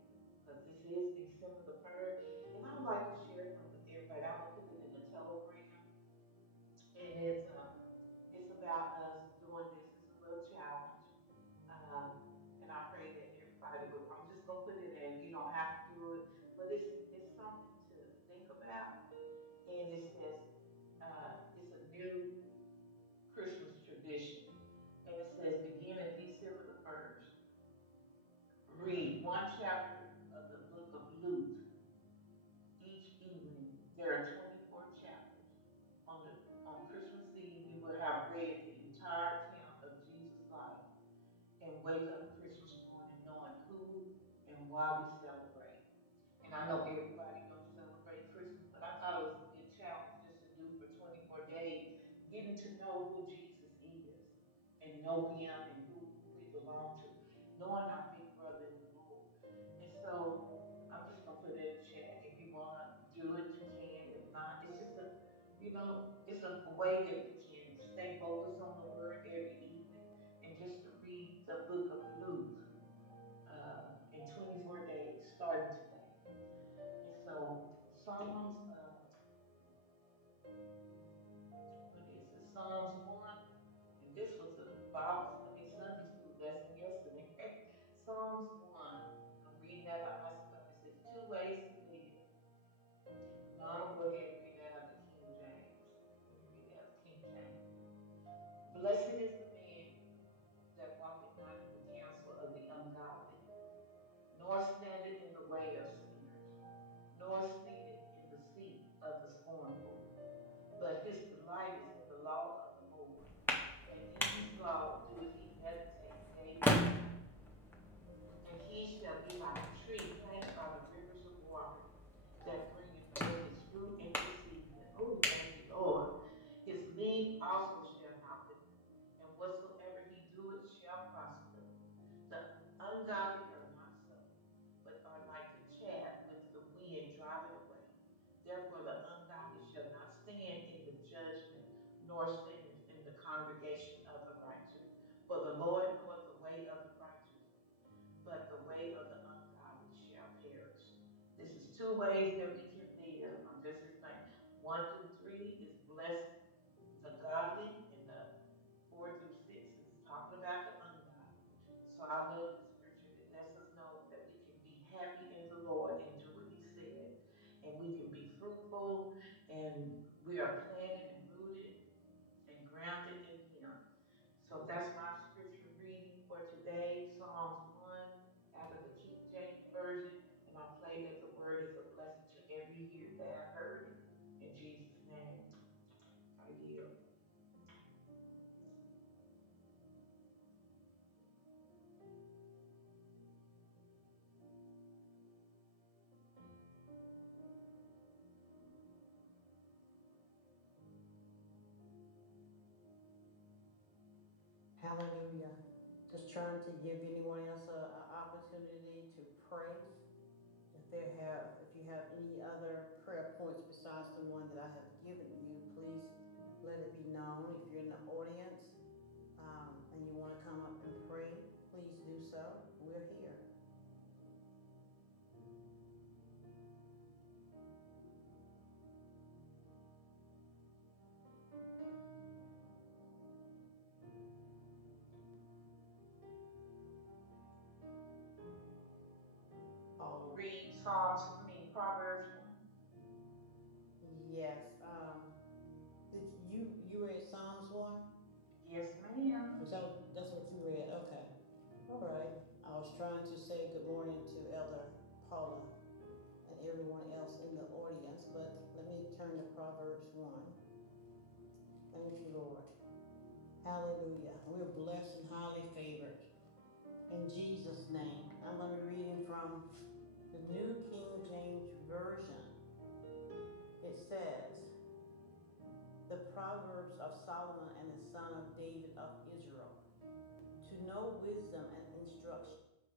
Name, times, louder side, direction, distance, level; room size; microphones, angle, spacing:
voice 1, 0.5-2.1 2.5-3.0 3.3-5.8 6.9-7.7 8.3-9.8 10.2-10.9 11.7-12.1 12.6-16.2 16.6-16.9 17.1-18.9 19.7-20.4 21.0-22.3 23.3-24.4 25.1-27.3 28.7-31.4 32.8-35.2 36.1-36.4 36.7-40.2 40.5-40.8 41.6-44.0 44.5-45.7 46.4-51.8 52.2-54.2 54.8-57.1 57.5-59.2 59.8-60.4 60.9-65.1 65.6-70.0 70.4-72.4 73.5-76.1 77.0-77.6 78.0-79.0 82.1-83.4 84.0-84.7 84.9-89.0 89.5-92.2 93.6-95.7 96.3-97.5 98.7-99.9 100.8-101.5 101.9-103.4 104.3-105.8 106.2-106.3 107.1-108.7 109.0-110.0 110.8-113.2 113.9-117.2 118.4-121.8 122.5-126.3 126.7-128.6 129.2-131.6 132.3-132.4 132.8-134.2 134.8-135.4 135.7-137.8 138.4-141.6 142.0-144.8 145.3-147.2 148.2-150.9 151.4-156.2 156.9-158.3 158.9-161.3 162.0-162.5 162.8-167.1 167.3-169.9 170.2-171.7 172.5-173.7 174.4-178.1 178.5-180.1 180.5-183.9 184.4-184.8 185.0-185.6 186.4-186.9 240.3-242.6 248.6-249.6, right 1 dB, 70° right, 2.0 m, -46 dB
voice 2, 2.2-2.5 19.1-19.4 59.4-59.6 60.0-60.1 63.6-63.9 64.7-64.9 67.8-68.0 68.9-69.0 72.0-72.3 74.2-74.3 76.3-76.5 76.8-77.4 80.4-80.8 81.5-81.7 84.7-85.0 85.7-85.8 88.9-89.1 90.0-90.1 91.1-91.3 93.1-93.3 97.2-97.5 98.3-98.5 101.4-101.6 101.9-102.0 105.6-105.7 107.7-107.8 109.7-110.4 110.7-110.9 113.9-114.1 122.4-122.5 215.8-216.0 220.9-221.1 231.5-232.4 236.2-236.3 237.8-238.6 249.3-249.8 253.9-254.0 255.5-255.6 268.4-268.8 269.7-269.9 270.5-270.9 272.8-273.7 280.0-280.3, right 2 dB, 35° right, 1.0 m, -51 dB
sound 1, 113.2-126.3, equal, 5° left, 0.4 m, -42 dB
voice 3, 204.8-205.6 206.1-209.9 210.7-216.0 216.6-218.7 219.4-221.4 221.7-223.4 240.0-240.4 244.0-245.3 246.1-248.0 249.6-251.3 251.9-254.9 255.2-255.7 256.4-258.5 258.7-260.5 261.9-262.6 263.6-266.2 267.1-269.8 270.3-272.5 273.8-274.7 276.1-279.7 280.6-282.5, left 2 dB, 35° left, 0.7 m, -47 dB
5.4 x 4.0 x 4.7 m
omnidirectional pair, 1.2 m